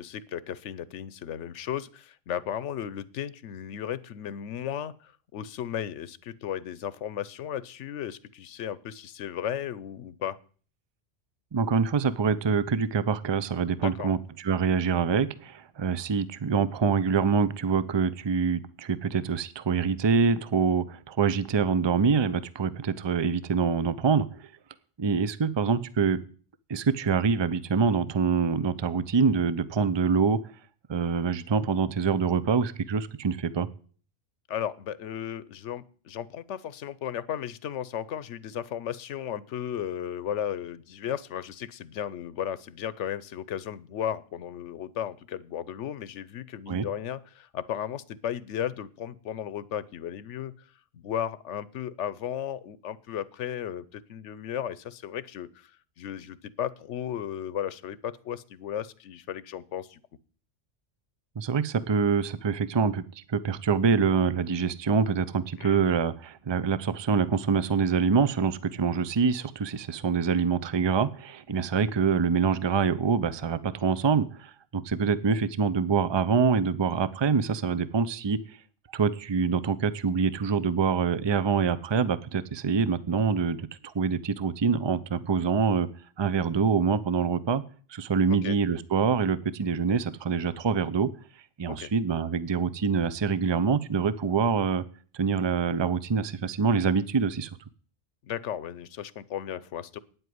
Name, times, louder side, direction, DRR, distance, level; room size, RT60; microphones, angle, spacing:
voice 1, 0.0-10.4 13.8-14.1 34.5-50.7 50.9-60.0 65.6-65.9 88.3-88.6 91.7-91.9 98.2-100.0, left 10 dB, 80° left, 18 dB, 1.0 m, -35 dB
voice 2, 11.5-24.3 25.0-26.2 26.7-30.4 30.9-33.7 46.7-46.9 61.4-78.4 78.9-83.7 83.9-85.9 86.2-87.6 87.9-91.1 91.6-94.8 95.1-97.5, right 5 dB, 30° right, 16 dB, 0.5 m, -25 dB
9.5 x 8.1 x 9.4 m, 0.43 s
omnidirectional pair, 1.2 m